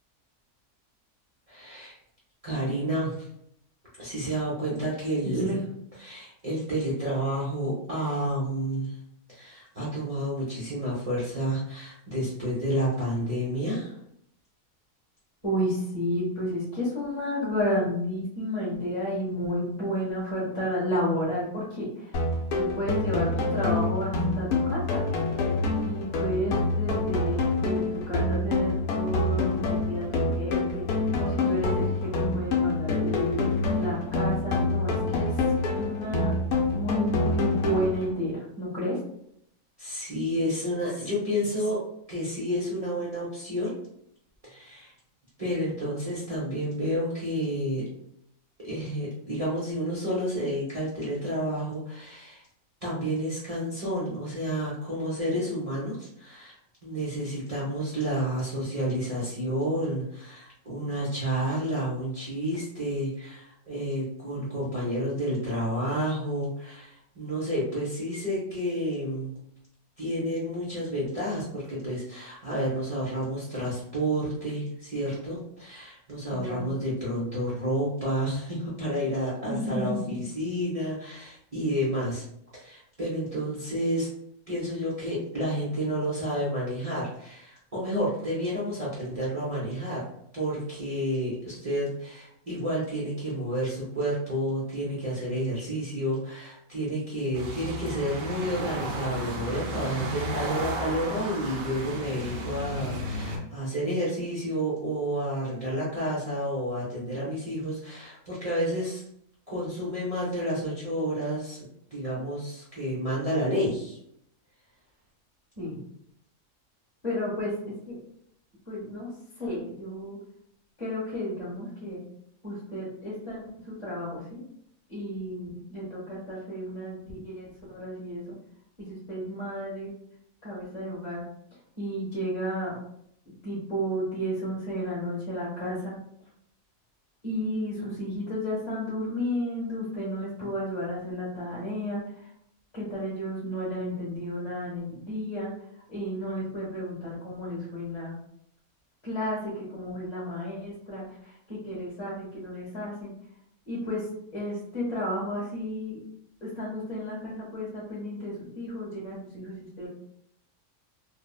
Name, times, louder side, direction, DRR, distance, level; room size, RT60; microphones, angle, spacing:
voice 1, 1.5-2.0 2.4-3.3 4.0-5.5 6.0-8.9 9.3-13.9 39.8-41.8 42.1-43.7 44.4-44.9 45.4-47.8 48.6-52.4 52.8-69.3 70.0-82.2 82.5-84.1 84.5-90.0 90.3-109.0 109.5-111.6 111.9-114.0, equal, 35° right, -7 dB, 0.6 m, -30 dB
voice 2, 5.2-5.6 15.4-22.3 22.6-25.1 25.8-30.9 31.2-33.3 33.7-35.4 35.7-36.3 36.7-39.0 76.3-76.7 79.5-80.2 115.6-115.8 117.0-118.0 118.7-119.1 119.4-120.2 120.8-122.0 122.4-124.4 124.9-128.4 128.8-129.9 130.4-131.2 131.8-132.7 133.4-136.0 137.2-142.3 142.7-145.5 145.9-148.2 149.0-153.1 153.7-154.0 154.3-156.0 156.4-159.9, equal, 30° left, -8 dB, 1.1 m, -32 dB
sound 1, 22.1-38.1, left 3 dB, 80° left, 1.1 m, -27 dB
sound 2, 97.3-103.4, right 1 dB, 70° right, 1.0 m, -34 dB
3.3 x 2.0 x 2.2 m, 0.71 s
omnidirectional pair, 1.6 m